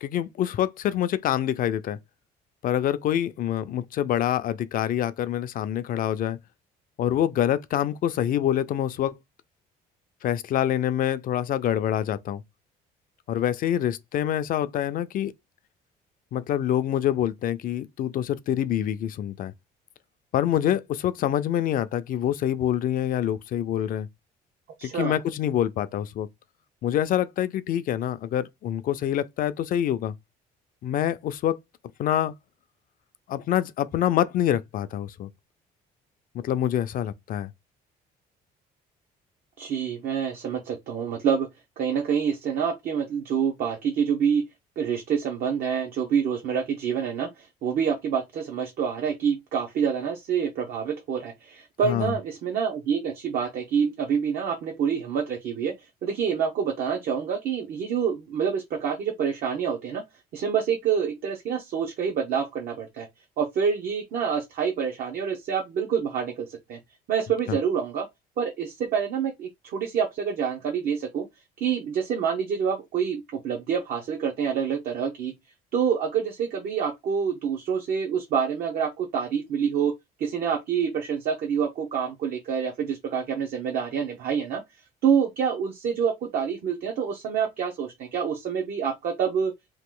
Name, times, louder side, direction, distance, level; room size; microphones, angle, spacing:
voice 1, 0.0-2.0 2.6-6.4 7.0-9.2 10.2-12.4 13.3-15.3 16.3-19.5 20.3-24.1 24.8-26.3 26.8-30.1 30.8-31.6 32.0-32.3 33.3-35.3 36.3-37.5 51.8-52.2 67.5-67.6, left 11 dB, 55° left, 0.4 m, -26 dB
voice 2, 24.8-25.2 39.6-41.5 41.8-44.4 44.8-55.7 56.0-60.0 60.3-63.1 63.4-66.8 67.1-68.1 68.4-71.3 71.6-75.3 75.7-79.9 80.2-84.6 85.0-89.5, right 7 dB, 65° right, 0.8 m, -27 dB
3.0 x 2.4 x 3.7 m
cardioid pair, 110°, 17 cm